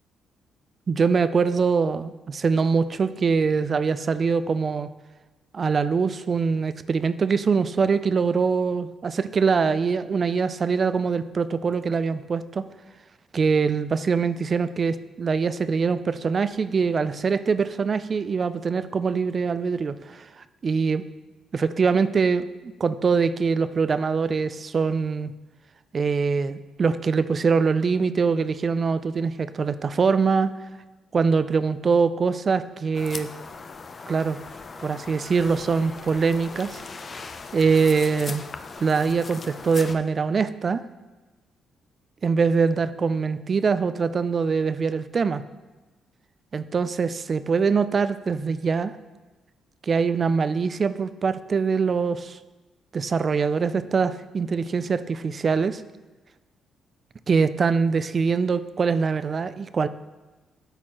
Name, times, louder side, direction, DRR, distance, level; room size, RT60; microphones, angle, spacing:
voice 1, 0.9-4.9 5.5-12.6 13.3-20.3 20.6-21.0 21.5-25.3 25.9-30.5 31.1-33.3 34.1-34.4 34.8-36.8 37.5-38.4 38.8-40.8 42.2-45.4 46.5-48.9 49.8-52.4 52.9-55.8 57.3-59.9, right 5 dB, 40° right, 13 dB, 0.3 m, -23 dB
sound 1, 32.9-40.0, left 4 dB, 40° left, 0.5 m, -39 dB
13.0 x 4.4 x 2.9 m, 1.2 s
cardioid pair, 90°, 0 cm